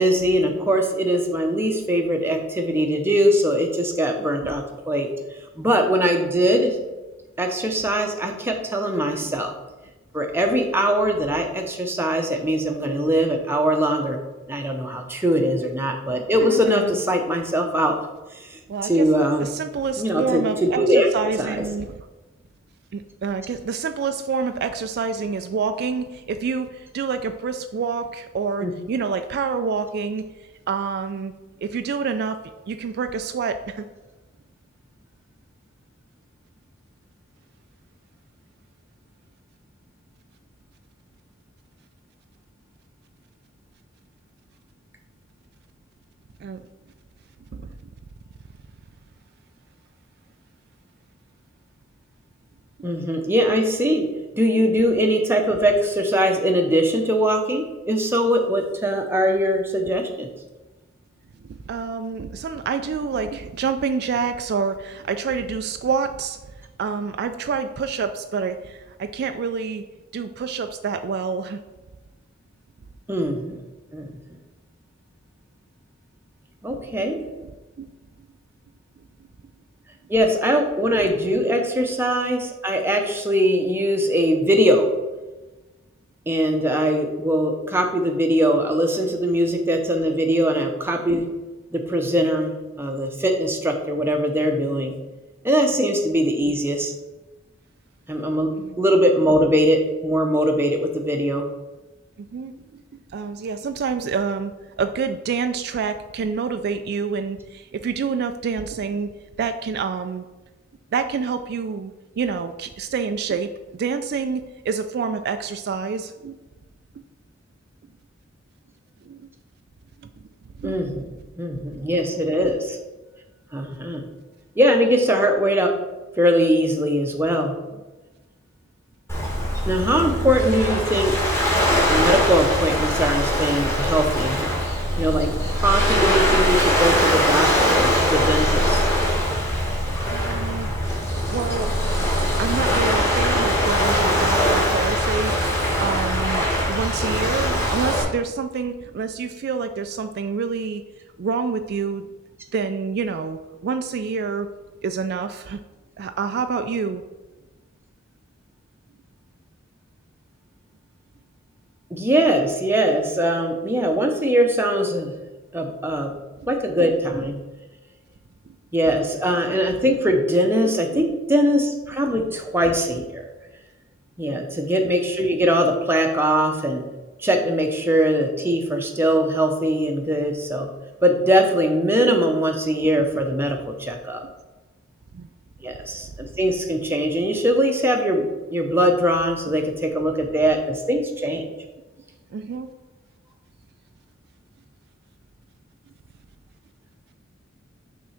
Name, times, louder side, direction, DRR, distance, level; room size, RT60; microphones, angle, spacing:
voice 1, 0.0-5.1 5.6-6.8 7.4-9.5 10.1-14.2 14.5-18.0 18.3-19.5 20.0-21.1 21.4-21.6 28.6-28.7 52.8-54.1 54.3-60.3 73.1-73.6 73.9-74.2 76.6-77.2 80.1-84.9 86.3-91.2 91.7-94.9 95.4-96.9 98.1-101.5 120.6-121.0 121.4-122.8 123.5-124.1 124.6-125.7 126.2-127.6 129.7-131.2 131.9-134.5 135.0-135.3 135.6-138.9 161.9-165.2 165.5-166.1 166.5-167.4 168.7-173.2 174.2-176.9 177.2-180.7 181.0-184.2 185.6-188.2 188.5-191.4, equal, 10° right, 3 dB, 0.7 m, -21 dB
voice 2, 16.4-17.0 18.7-19.1 19.4-21.9 22.9-30.3 30.7-31.3 31.6-32.4 32.7-33.9 46.4-46.6 47.5-47.7 61.5-66.4 66.8-69.8 70.1-71.6 76.7-76.8 77.8-77.9 98.6-98.8 102.2-102.8 103.1-104.5 104.8-109.1 109.4-110.3 110.9-116.4 119.0-119.3 120.6-120.8 140.1-140.7 141.3-141.8 142.1-150.8 151.2-152.1 152.5-154.5 154.8-155.6 156.0-157.0 166.1-166.2 168.5-168.6 170.9-171.2 174.3-174.6 184.2-184.3 185.1-185.3 192.3-192.7, right 5 dB, 50° right, 8 dB, 0.3 m, -27 dB
Waves surf, 129.1-148.0, equal, 15° left, 1.5 m, -21 dB
6.0 x 3.6 x 5.7 m, 1.2 s
head